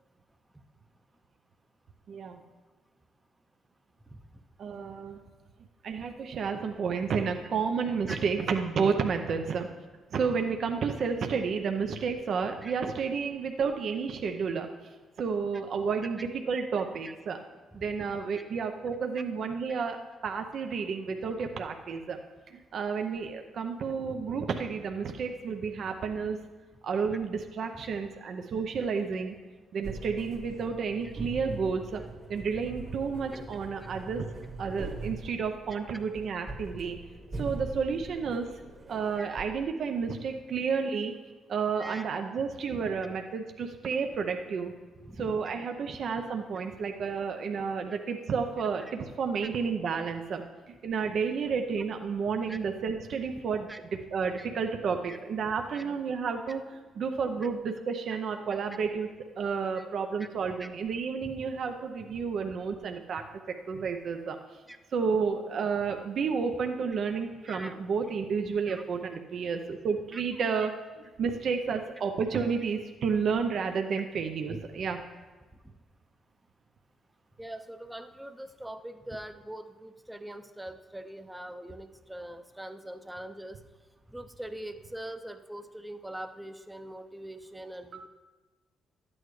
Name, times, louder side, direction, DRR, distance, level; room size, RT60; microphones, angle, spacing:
voice 1, 2.1-2.4 4.6-5.2 5.8-9.7 10.1-14.7 15.2-17.4 17.7-22.2 22.5-26.4 26.8-29.4 29.7-32.0 32.3-34.2 34.6-37.0 37.3-38.5 38.9-41.1 41.5-44.7 45.2-53.7 54.1-56.6 57.0-59.1 59.4-64.4 64.9-70.8 71.2-75.0 87.9-88.1, right 5 dB, 60° right, 5 dB, 0.6 m, -31 dB
sound 1, 29.8-39.5, right 2 dB, 30° right, 1.3 m, -41 dB
voice 2, 45.0-45.4 48.9-49.0 52.5-52.6 53.3-53.4 53.7-53.8 54.4-54.5 55.1-55.2 55.7-55.8 56.5-56.6 59.8-59.9 60.2-60.3 60.6-60.7 61.2-61.3 62.1-62.2 64.7-64.8 67.5-67.7 68.7-68.8 70.1-70.2 74.5-74.6 77.4-83.6 84.1-88.1, right 1 dB, 5° right, 7 dB, 0.6 m, -42 dB
12.5 x 8.8 x 3.2 m, 1.3 s
cardioid pair, 90°, 0 cm